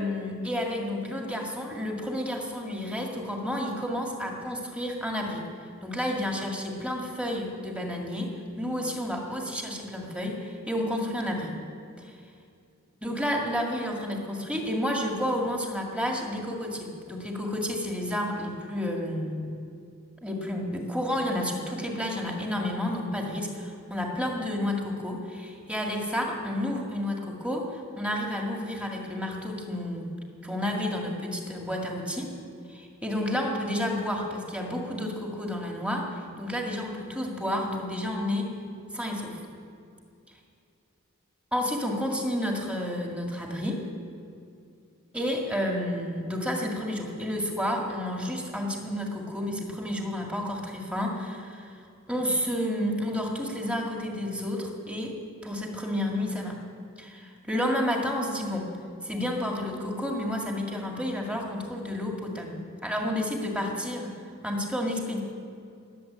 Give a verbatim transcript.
Et avec donc l'autre garçon, le premier garçon lui reste au campement, il commence à construire un abri. Donc là, il vient chercher plein de feuilles de bananier. Nous aussi, on va aussi chercher plein de feuilles et on construit un abri. Donc là, l'abri est en train d'être construit et moi, je vois au loin sur la plage des cocotiers. Donc les cocotiers, c'est les arbres les plus, euh, les plus courants. Il y en a sur toutes les plages, il y en a énormément, donc pas de risque. On a plein de noix de coco. Et avec ça, on ouvre une noix de coco. On arrive à l'ouvrir avec le marteau qu'on avait dans notre petite boîte à outils. Et donc là, on peut déjà boire parce qu'il y a beaucoup d'autres cocos dans la noix. Donc là, déjà, on peut tous boire. Donc déjà, on est sain et sauf. Ensuite, on continue notre, notre abri. Et euh, donc ça, c'est le premier jour. Et le soir, on mange juste un petit peu de noix de coco. Mais c'est le premier jour, on n'a pas encore très faim. On, se, on dort tous les uns à côté des autres. Et pour cette première nuit, ça va. Le lendemain matin, on se dit, bon, c'est bien de boire de l'eau de coco, mais moi, ça m'écœure un peu. Il va falloir qu'on trouve de l'eau potable. Alors, on décide de partir un petit peu en expédition.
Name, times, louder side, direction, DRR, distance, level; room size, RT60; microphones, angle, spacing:
voice 1, 0.0-5.4 5.8-8.3 8.6-11.5 12.0-12.1 13.0-19.5 20.2-30.1 30.4-32.3 32.7-38.5 38.9-39.4 41.5-43.8 45.1-51.7 52.1-56.6 57.0-58.7 59.0-64.1 64.4-65.2, left 1 dB, 5° right, 0 dB, 2.0 m, -30 dB
20.5 x 7.9 x 8.8 m, 2.5 s
head